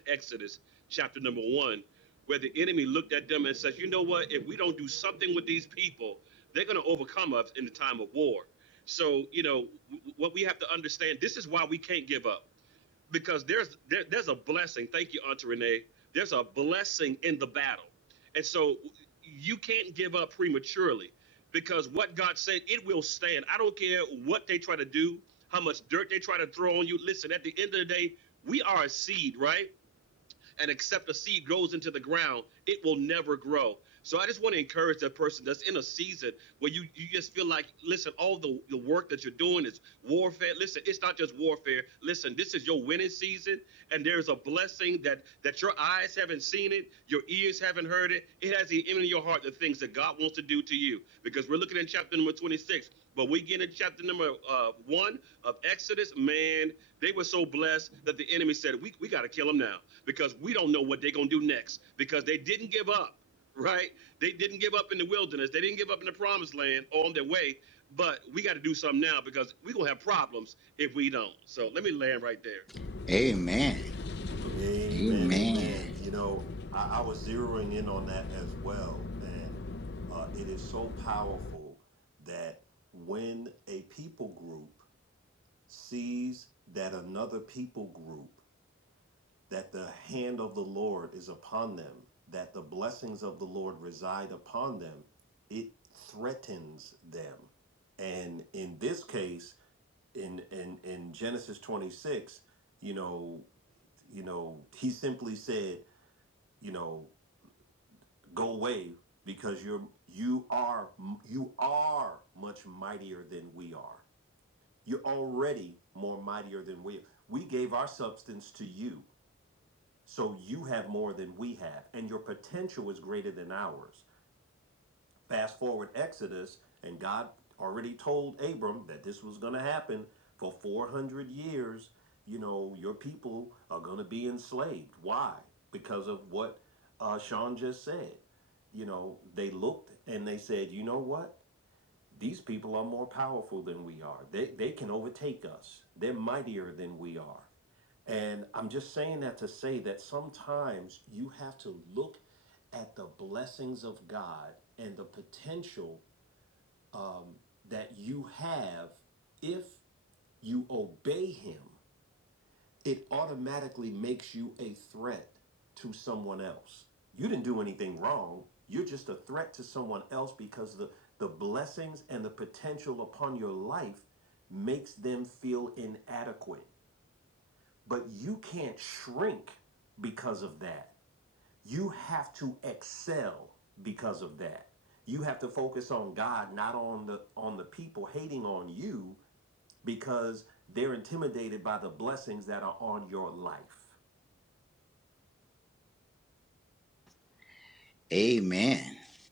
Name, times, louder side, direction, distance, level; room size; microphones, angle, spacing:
voice 1, 0.1-0.6 0.9-1.8 2.3-6.2 6.5-8.4 8.9-12.4 13.1-15.8 16.1-17.9 18.3-18.9 19.2-21.1 21.5-25.2 25.5-28.1 28.4-29.7 30.6-33.8 34.0-39.7 40.0-52.9 53.2-56.7 57.0-59.8 60.1-63.1 63.6-67.5 67.9-70.5 70.8-72.6, right 7 dB, 60° right, 0.4 m, -31 dB
sound 1, 72.7-81.6, left 3 dB, 55° left, 0.6 m, -39 dB
voice 2, 73.1-73.9 74.9-75.9 198.1-199.1, equal, ahead, 0.5 m, -28 dB
voice 3, 74.3-76.4 76.7-79.6 80.1-81.7 82.2-82.6 82.9-84.7 85.7-88.3 89.5-92.0 92.3-95.0 95.5-95.7 95.9-97.4 98.0-99.5 100.1-102.4 102.8-103.4 104.1-105.8 106.6-107.1 108.3-109.0 109.3-114.0 114.9-117.0 117.3-119.0 120.1-124.0 125.3-126.6 126.8-127.3 127.6-130.0 130.4-131.9 132.3-135.4 135.7-136.5 137.0-138.2 138.7-141.3 142.2-147.5 148.1-152.1 152.7-154.5 154.8-156.0 156.9-157.4 157.6-158.9 159.4-159.7 160.4-161.7 162.8-165.2 165.8-166.8 167.1-168.4 168.7-173.9 174.5-176.6 177.9-179.6 180.0-180.9 181.6-183.5 183.8-184.6 185.1-189.1 189.8-190.4 190.7-193.6, right 2 dB, 85° right, 1.4 m, -37 dB
13.0 x 5.1 x 4.0 m
head